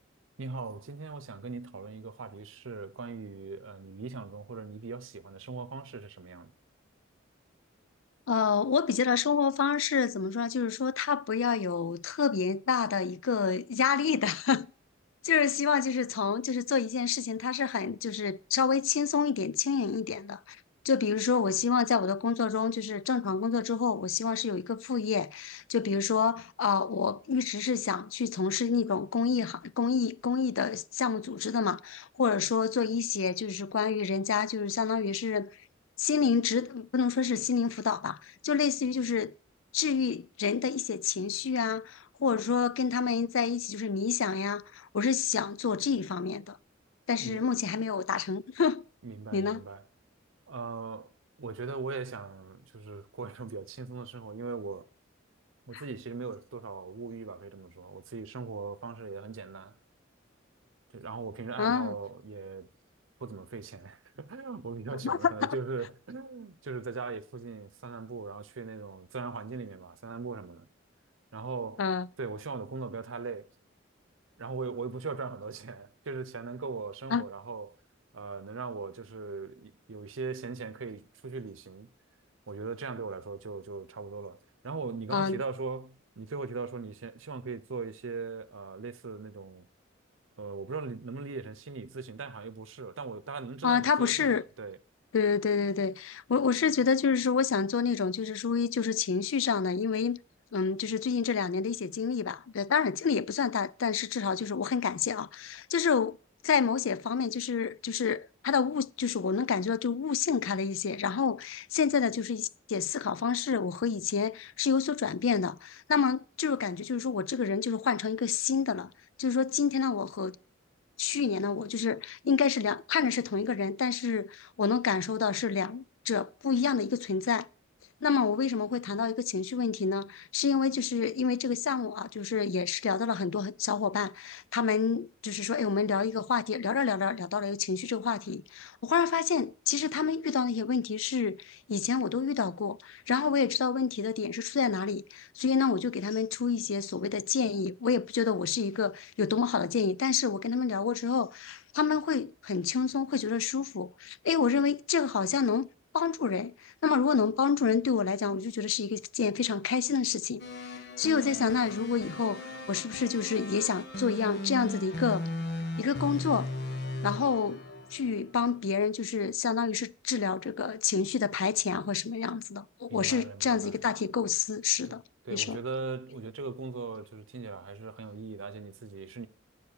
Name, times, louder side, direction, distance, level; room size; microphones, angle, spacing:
voice 1, 0.4-6.5 47.2-47.5 49.0-49.8 50.5-51.1 51.4-54.9 55.7-59.8 60.9-62.7 63.2-70.7 71.3-71.8 72.2-73.5 74.4-77.8 78.1-81.9 82.5-84.4 84.6-89.7 90.4-94.8 172.9-173.8 174.8-174.9 175.2-179.3, right 4 dB, 85° right, 0.7 m, -39 dB
voice 2, 8.3-14.7 15.2-20.6 20.8-35.5 36.0-39.3 39.7-46.6 47.1-48.8 49.3-49.6 55.7-55.8 61.6-61.9 64.9-65.6 71.8-72.1 77.1-77.2 85.1-85.4 93.6-94.4 95.1-100.2 100.5-106.2 106.4-118.9 119.2-120.4 121.0-127.5 128.0-155.7 155.9-165.2 165.8-166.5 167.0-167.6 167.9-175.0 175.3-175.6, left 6 dB, 85° left, 0.5 m, -28 dB
sound 1, 160.4-168.6, left 1 dB, 55° left, 1.5 m, -37 dB
9.3 x 7.1 x 6.8 m
head